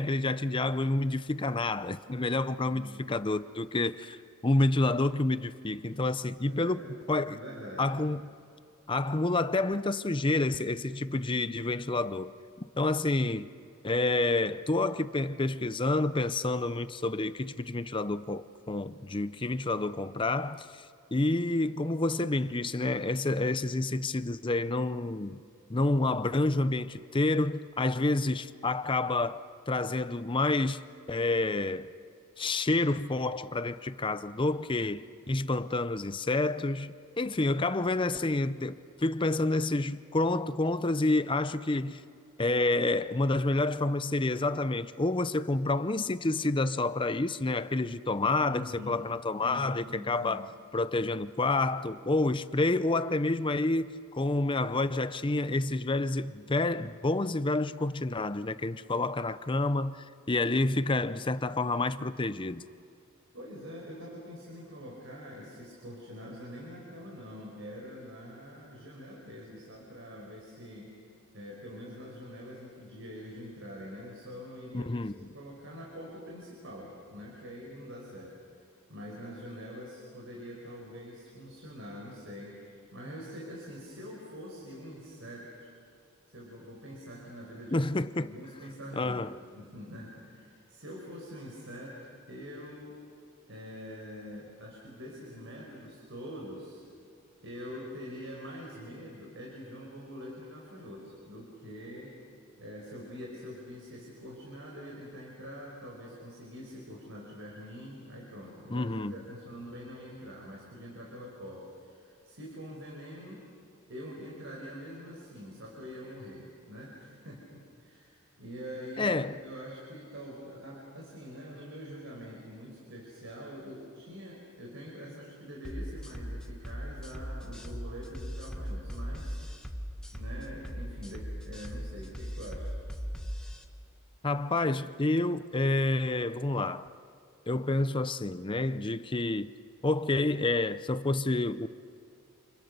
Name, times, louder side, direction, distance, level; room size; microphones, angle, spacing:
voice 1, 0.0-6.8 7.1-7.4 7.8-8.3 8.9-12.3 12.6-13.5 13.8-20.9 21.1-25.4 25.7-30.8 31.1-31.9 32.4-42.0 42.4-50.5 50.7-62.6 74.7-75.3 87.7-88.3 88.9-89.4 108.7-109.1 119.0-119.4 134.2-136.9 137.5-139.5 139.8-141.7, left 2 dB, 25° left, 0.6 m, -29 dB
voice 2, 2.6-3.1 6.4-6.9 7.2-7.9 48.4-49.1 49.4-50.5 63.3-70.9 71.3-85.7 86.3-87.9 88.2-89.2 89.5-93.0 93.5-96.8 97.4-102.2 102.6-113.5 113.9-119.2 119.4-129.4 130.1-132.7, equal, 60° right, 5.2 m, -45 dB
sound 1, 125.6-133.6, equal, 5° left, 1.8 m, -38 dB
30.0 x 29.0 x 6.8 m
head